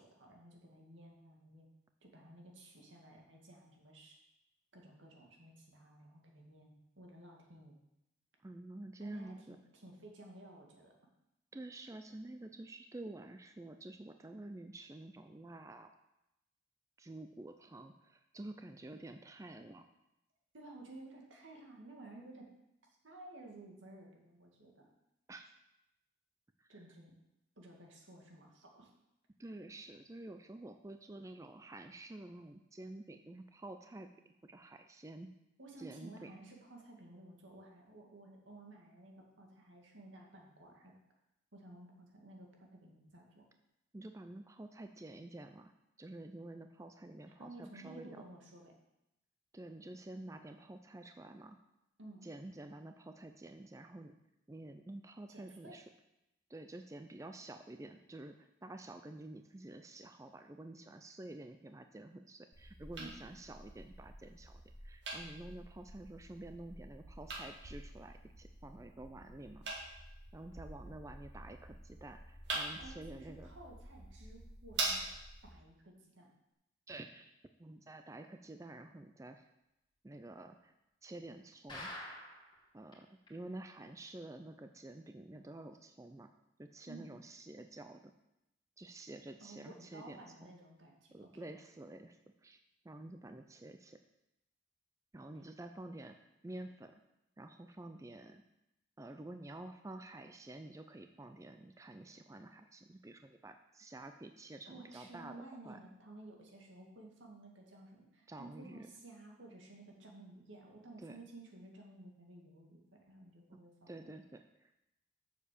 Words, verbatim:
好，然后就给它腌啊腌，就把它那个曲下来，还加什么是各种各种什么其他的，然后给它腌，煨的老挺，嗯，这而且还样子。挺挺费酱料，我觉得。对，是，而且那个就是对我来说，就是我在外面吃那种辣猪骨汤，就会感觉有点太辣。对吧？我觉得有点太辣，那玩意儿有点太入味儿了，我觉得真真不知道在说什么好。对，是，就是有时候我会做那种韩式的那种煎饼，就是泡菜饼或者海鲜我想请问韩煎饼。式泡菜饼怎么做？我还我我我买的那个泡菜还剩下半罐儿，还我想问泡菜那个泡菜饼咋做？你就把那泡菜剪一剪嘛，就是因为那泡菜里面啊，泡菜不你从那一步跟稍微了，我说呗。对，你就先拿点泡菜出来嘛，嗯，剪剪把那泡菜剪一剪，然后你弄泡菜的时候你是，剪碎。对，就剪比较小一点，就是大小根据你自己的喜好吧。如果你喜欢碎一点，你可以把它剪得很碎；如果你喜欢小一点，你把它剪小一点。然后你弄那泡菜的时候，顺便弄点那个泡菜汁出来，一起放到一个碗里嘛。然后再往那碗里打一颗鸡蛋，然后你啊，就是切点那个，泡菜之后，然后打一颗鸡蛋。对，你再打一颗鸡蛋，然后你再那个切点葱，呃，因为那韩式的那个煎饼里面都要有葱嘛，就切那种嗯，斜角的，就斜着哦，切，然后滚切一点葱，刀版的那种感觉。呃，类 OK。似类似，然后你就把它切一切，然后你就再放点面粉，然后放点，呃，如果你要放海鲜，你就可以放点你看你喜欢的海鲜，就比如说你把虾可以切成我比较大吃的块，外面的，他们有些时候会放那个叫什么，他们会放章鱼，虾或者是那个章鱼呀，我但我分不对，清楚是章鱼还是鱿鱼，反正他们就会会放那个。对对对，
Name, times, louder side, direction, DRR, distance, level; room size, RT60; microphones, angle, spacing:
voice 1, 0.0-1.7 2.0-4.2 4.7-7.7 9.0-10.9 20.5-22.5 23.0-24.9 26.7-27.1 27.6-28.9 35.6-40.9 41.5-43.5 47.3-48.7 52.0-52.3 55.3-55.8 63.0-63.1 72.8-75.1 75.4-76.3 86.9-87.1 89.4-91.4 104.7-114.2, right 2 dB, 80° right, 0 dB, 2.1 m, -54 dB
voice 2, 8.4-9.6 11.5-15.9 17.0-19.9 25.3-25.5 26.6-26.7 29.4-34.1 34.4-35.3 35.8-36.3 43.9-45.7 46.0-48.2 49.5-51.6 52.2-54.1 54.5-55.8 56.5-69.9 70.3-73.5 76.9-77.3 77.6-79.5 80.0-80.7 81.0-81.9 82.7-86.3 86.6-88.1 88.8-90.2 91.1-92.6 92.8-94.0 95.1-96.2 96.4-97.0 97.4-98.4 99.0-105.8 108.3-108.8 111.0-111.2 113.9-114.8, right 2 dB, 15° right, 7 dB, 0.4 m, -50 dB
sound 1, 62.5-75.5, right 2 dB, 60° right, 1.8 m, -45 dB
Bomb kl, 81.7-82.5 82.9-83.0 83.3-83.4 83.8-83.9, left 1 dB, 25° left, 2.0 m, -45 dB
7.6 x 6.7 x 6.8 m, 0.89 s
head